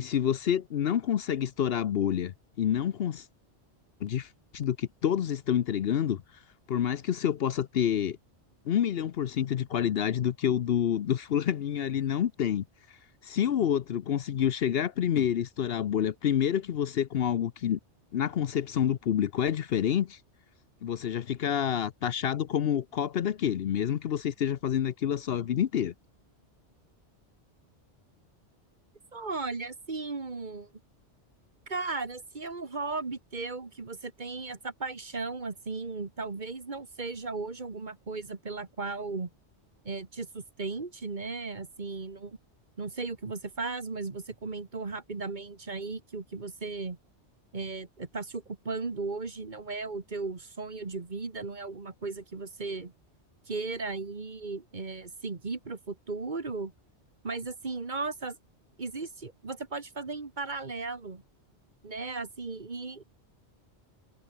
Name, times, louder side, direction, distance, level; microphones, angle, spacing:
voice 1, 0.0-3.2 4.0-6.2 6.7-8.2 8.7-12.6 13.2-17.8 18.1-20.2 20.8-25.9, left 9 dB, 65° left, 0.9 m, -28 dB
voice 2, 29.1-30.7 31.7-39.3 39.8-42.4 42.8-47.0 47.5-52.9 53.5-56.7 57.2-58.4 58.8-61.2 61.8-63.0, right 3 dB, 40° right, 1.8 m, -36 dB
omnidirectional pair, 1.2 m